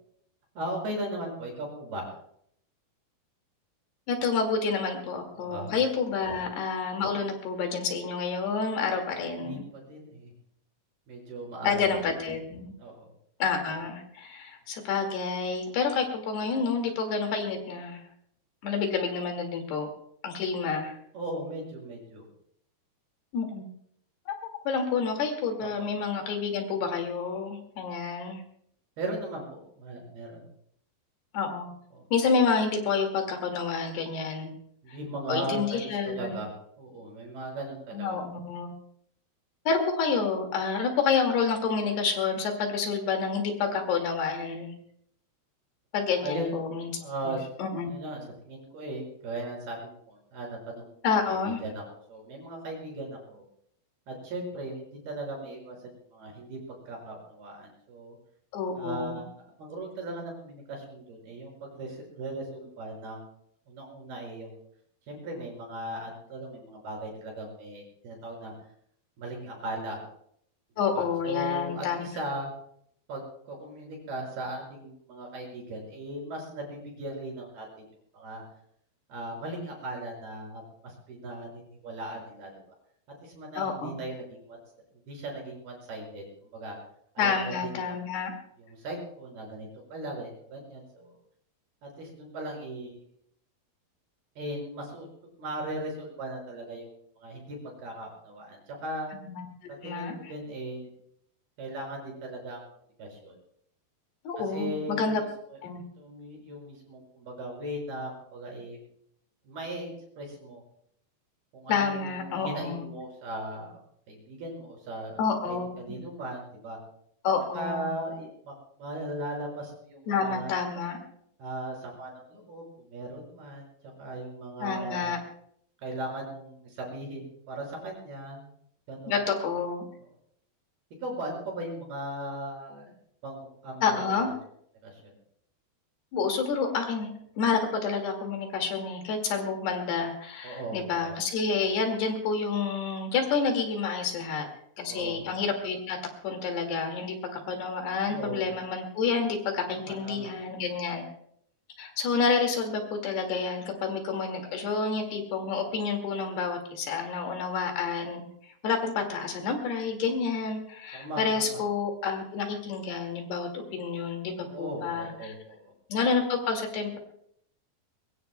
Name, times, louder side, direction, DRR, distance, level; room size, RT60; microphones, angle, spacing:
voice 1, 0.6-2.1 5.4-5.8 6.3-6.4 9.4-10.3 11.1-12.0 12.8-13.1 21.1-22.3 25.8-25.9 29.0-30.5 31.9-32.1 34.8-36.5 36.8-38.2 46.2-46.5 47.0-47.5 47.8-50.9 51.3-53.5 54.1-56.6 56.9-58.2 58.8-63.2 63.7-64.6 65.1-68.5 69.2-70.0 70.9-72.5 73.1-77.8 78.1-78.4 79.1-82.5 83.2-84.6 85.1-86.8 87.2-88.0 88.6-91.1 92.0-93.0 94.4-95.1 95.4-97.6 97.8-99.1 99.8-100.9 101.6-102.6 103.0-103.3 104.5-105.6 106.0-108.8 109.5-110.6 111.5-113.8 114.1-116.8 117.5-120.5 121.4-123.7 124.0-125.1 125.8-128.5 128.9-129.2 131.0-132.9 133.2-134.3 134.8-135.1 140.4-141.2 144.9-145.2 148.1-148.5 149.6-150.3 160.9-161.6 164.4-165.6, right 1 dB, 65° right, -1 dB, 7.6 m, -38 dB
voice 2, 4.1-9.6 11.6-12.7 13.4-18.0 18.6-19.9 20.2-21.0 23.3-23.7 24.3-24.4 24.7-28.4 31.3-31.7 32.1-34.5 34.9-35.0 35.3-36.4 37.9-38.7 39.7-44.7 45.9-46.9 47.2-47.3 47.6-47.9 51.0-51.6 58.5-59.2 70.8-72.1 83.6-84.0 87.2-88.3 99.3-99.4 99.8-100.3 104.3-105.2 105.6-105.8 111.7-112.9 115.2-115.7 117.2-117.9 120.1-121.0 124.6-125.2 129.1-129.8 133.8-134.3 136.1-144.5 144.8-146.0 146.2-151.0 151.8-158.3 158.6-165.3 165.9-167.0, left 5 dB, 70° left, 3 dB, 4.2 m, -29 dB
22.5 x 22.5 x 2.3 m, 0.68 s
omnidirectional pair, 4.9 m